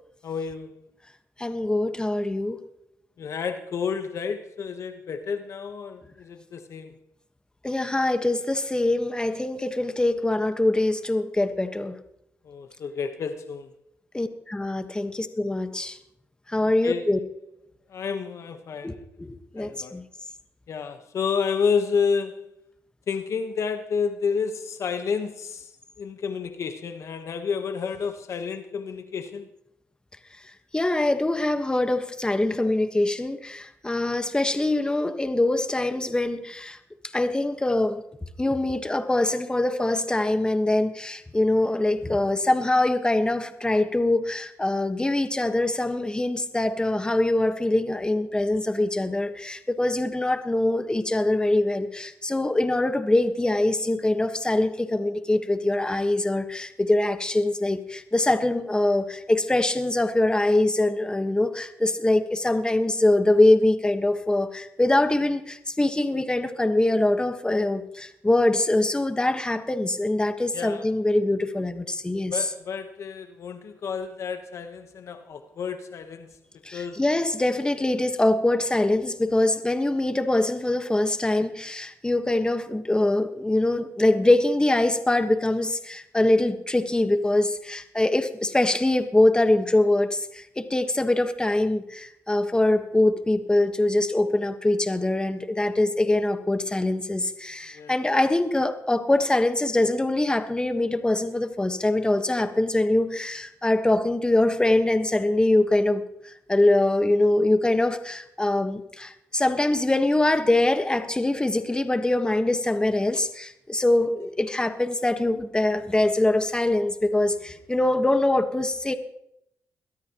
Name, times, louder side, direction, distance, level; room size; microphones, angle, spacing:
voice 1, 0.2-0.8 3.2-7.0 12.4-13.7 16.6-17.1 17.9-19.0 19.6-20.0 20.7-22.5 23.1-25.7 26.0-29.5 70.5-70.8 72.3-76.4 76.7-77.0 97.7-98.2, left 6 dB, 65° left, 1.2 m, -30 dB
voice 2, 1.4-2.6 7.6-12.0 14.1-16.0 16.5-17.2 18.8-20.0 30.7-36.8 37.1-38.0 38.4-72.3 76.6-118.9, left 2 dB, 15° left, 1.4 m, -23 dB
21.5 x 14.0 x 3.0 m
supercardioid pair, 55°, 5 cm